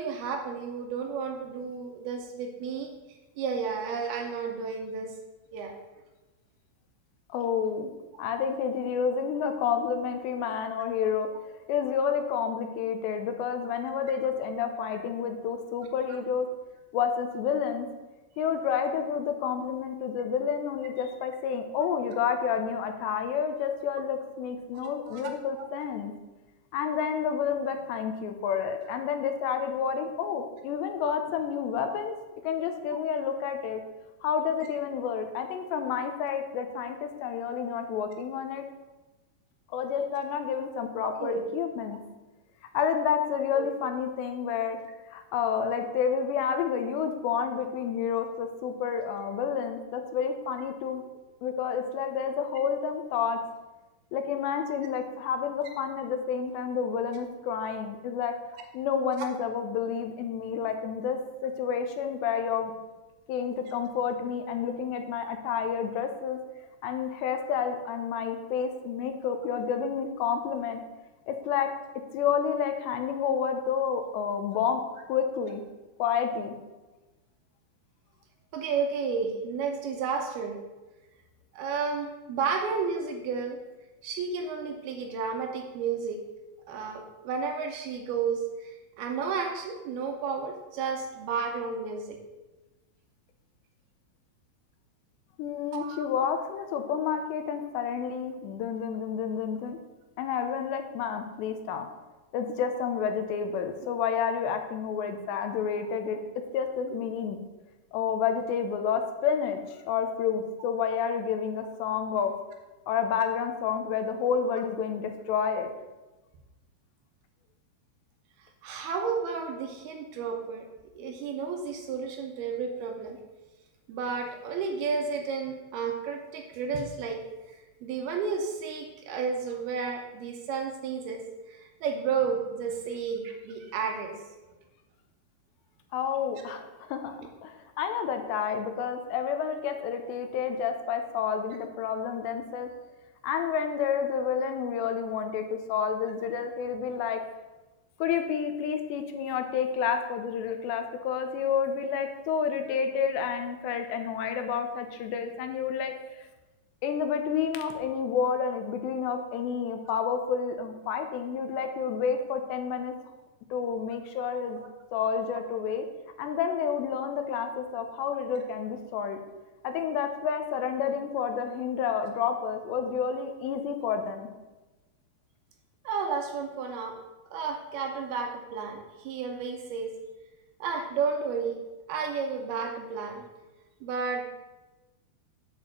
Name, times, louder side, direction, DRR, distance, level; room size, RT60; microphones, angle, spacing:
voice 1, 0.0-5.1 5.5-5.8 24.8-25.2 25.6-25.7 32.9-33.0 41.0-41.5 43.5-43.7 67.3-67.4 78.5-80.6 81.5-83.6 84.0-86.2 86.7-92.2 95.7-96.1 118.4-120.7 121.0-123.2 123.9-127.2 127.5-131.2 131.5-134.2 136.4-136.5 164.6-164.7 175.8-177.0 177.3-179.9 180.6-181.6 181.9-183.2 183.8-184.2, right 5 dB, 75° right, 3 dB, 2.6 m, -32 dB
voice 2, 7.3-7.9 8.2-16.5 16.9-17.9 18.4-26.1 26.7-32.1 32.4-33.8 34.2-38.6 39.7-42.0 42.7-44.8 45.1-51.0 51.4-53.4 54.1-58.3 58.7-62.7 63.3-66.4 66.8-70.8 71.3-71.7 72.1-74.8 75.1-75.6 76.0-76.6 95.4-99.8 100.2-101.9 102.3-106.2 106.5-107.4 107.9-109.6 109.9-112.3 112.9-115.7 135.9-142.7 143.2-147.2 148.0-155.9 156.8-162.9 163.5-164.6 164.9-165.8 166.2-169.2 169.6-174.3, left 7 dB, 90° left, 7 dB, 3.0 m, -29 dB
8.7 x 4.9 x 7.1 m, 1.1 s
omnidirectional pair, 5.0 m